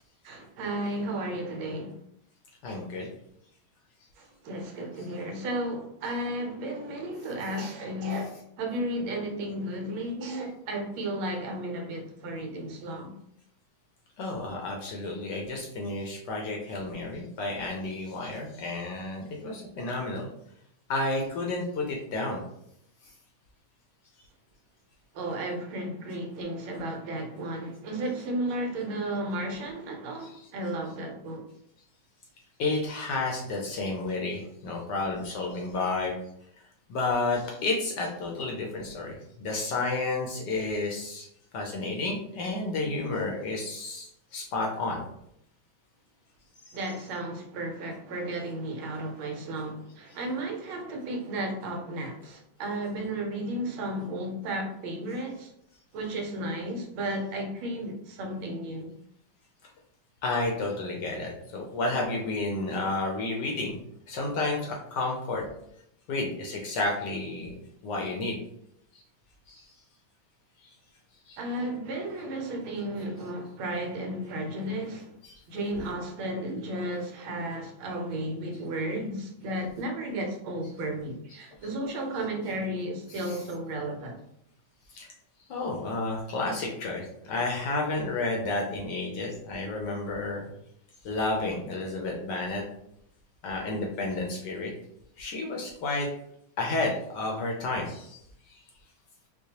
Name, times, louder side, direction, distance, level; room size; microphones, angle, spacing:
voice 1, 0.2-2.0 2.7-2.8 4.2-13.1 25.1-31.4 46.7-55.5 55.9-58.9 71.4-75.1 75.5-84.2, right 1 dB, 80° right, 1.5 m, -33 dB
voice 2, 2.6-3.1 14.2-20.3 20.9-22.4 30.2-30.3 32.6-36.2 36.9-41.3 41.5-45.0 60.2-63.8 64.1-65.4 66.1-67.6 67.8-68.4 68.9-69.0 69.5-69.7 70.6-70.7 71.3-71.4 75.2-75.4 83.1-83.4 84.9-85.1 85.5-90.5 91.0-92.6 93.4-94.7 95.2-96.1 96.6-98.2, left 2 dB, 70° left, 1.1 m, -31 dB
4.6 x 2.2 x 2.8 m
omnidirectional pair, 2.3 m